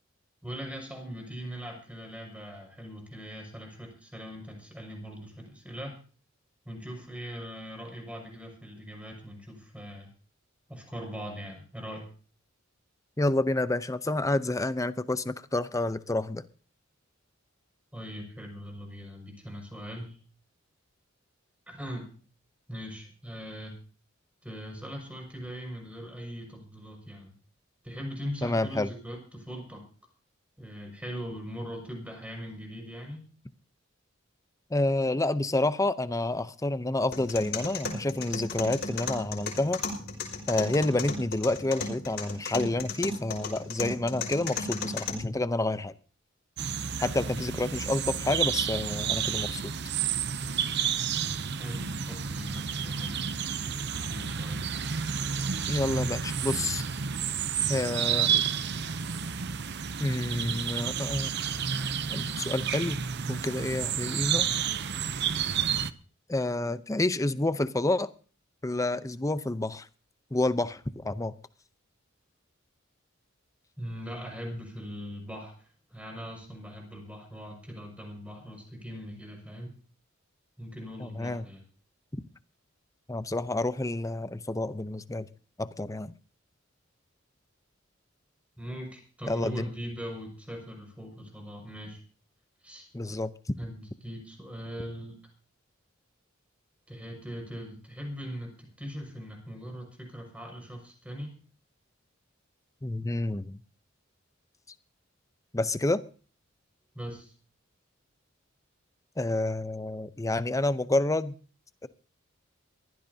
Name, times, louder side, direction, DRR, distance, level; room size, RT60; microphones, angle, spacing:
voice 1, 0.4-6.0 6.6-10.1 10.7-12.1 17.9-20.2 21.7-22.2 22.7-23.7 24.4-27.3 27.8-29.8 30.6-33.3 51.6-53.3 53.9-54.7 73.8-79.7 80.6-81.6 88.6-92.0 92.6-92.9 93.6-95.2 96.9-101.4 106.9-107.3, equal, 5° right, 1 dB, 5.9 m, -40 dB
voice 2, 13.2-16.4 28.4-28.9 34.7-39.8 40.5-45.9 47.0-49.7 55.7-56.8 57.7-58.4 60.0-61.3 62.1-63.0 63.3-64.5 66.3-68.1 68.6-69.9 70.3-71.3 81.0-81.5 83.1-85.3 85.6-86.1 89.3-89.7 92.9-93.3 102.8-103.6 105.5-106.0 109.2-111.3 111.8-111.9, left 2 dB, 15° left, 13 dB, 0.7 m, -29 dB
sound 1, 37.1-45.1, left 4 dB, 55° left, 4.8 m, -36 dB
sound 2, 46.6-65.9, right 7 dB, 55° right, 0.7 m, -30 dB
23.0 x 15.5 x 2.8 m, 0.40 s
head